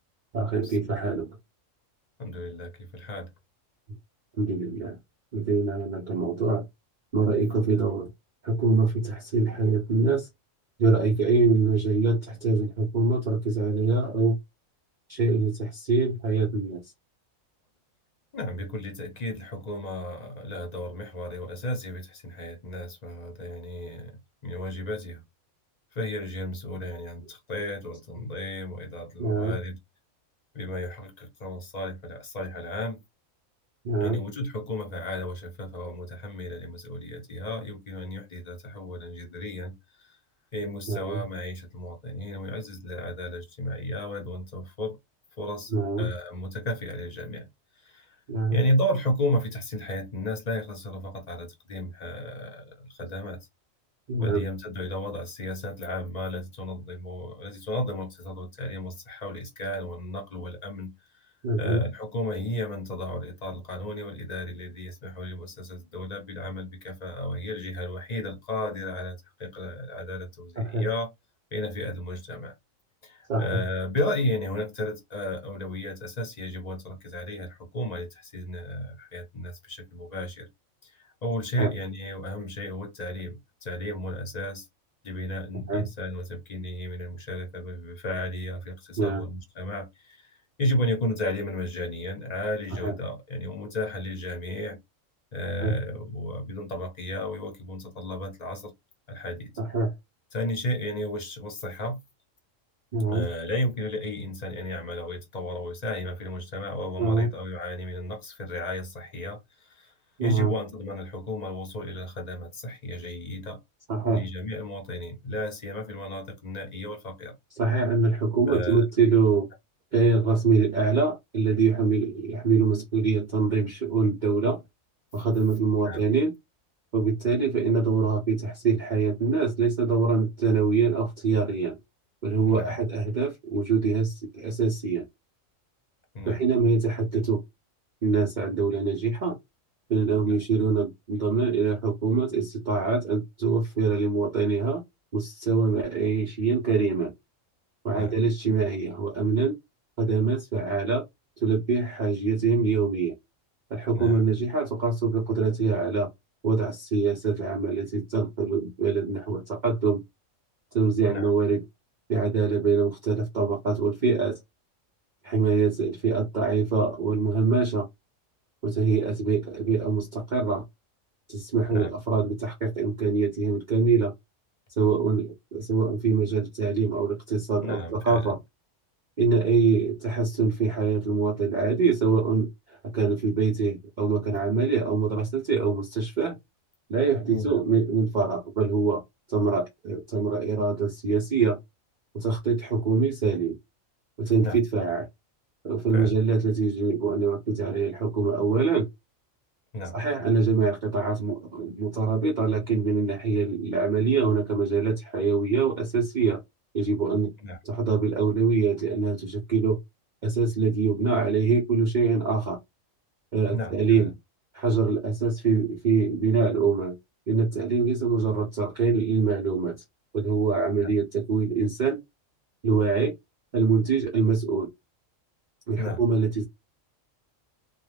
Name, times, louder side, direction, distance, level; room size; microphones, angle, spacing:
voice 1, 0.3-1.3 4.4-5.0 5.3-6.6 7.1-8.1 8.4-10.3 10.8-14.4 15.1-16.8 29.2-29.6 33.8-34.2 40.9-41.2 45.7-46.1 48.3-48.6 54.1-54.4 61.4-61.8 70.6-70.9 73.3-73.5 81.6-81.7 85.7-85.9 89.0-89.2 92.8-92.9 95.6-95.8 99.6-99.9 102.9-103.3 107.0-107.3 110.2-110.5 113.9-114.2 117.6-119.5 119.9-124.6 125.1-126.3 126.9-131.8 132.2-135.0 136.3-137.4 138.0-139.4 139.9-144.8 145.1-147.1 147.8-149.5 150.0-151.0 151.4-153.1 153.7-156.1 156.4-160.0 160.7-161.6 162.1-164.4 165.2-167.9 168.6-170.6 171.3-174.1 174.8-178.4 179.2-186.4 186.9-189.0 189.3-191.6 192.1-193.6 194.2-195.1 195.6-198.9 199.9-206.4 206.7-207.3 207.6-209.8 210.2-212.6 213.3-214.1 214.5-217.0 217.3-219.8 220.1-222.0 222.6-223.1 223.5-224.7 225.7-226.4, right 4 dB, 55° right, 0.5 m, -24 dB
voice 2, 2.2-3.3 18.3-25.2 25.9-29.8 30.5-33.0 34.0-40.1 40.5-45.0 45.4-45.7 46.0-47.5 47.8-48.0 48.5-53.4 54.2-60.9 61.6-71.1 71.5-72.5 73.0-80.5 80.8-80.9 81.2-84.7 85.0-94.8 95.3-98.7 99.1-99.5 100.3-102.0 103.1-109.4 109.7-109.9 110.2-113.6 114.1-117.3 118.5-118.8 125.8-126.0 132.5-132.8 136.1-136.4 140.3-140.4 147.9-148.1 153.9-154.2 161.1-161.3 171.7-171.9 177.6-178.3 187.3-187.5 194.4-194.6 195.9-196.1 199.7-200.0 207.4-207.6 213.5-214.1 220.8-220.9 225.8-226.0, left 1 dB, 35° left, 0.8 m, -33 dB
2.4 x 2.2 x 3.2 m
omnidirectional pair, 1.4 m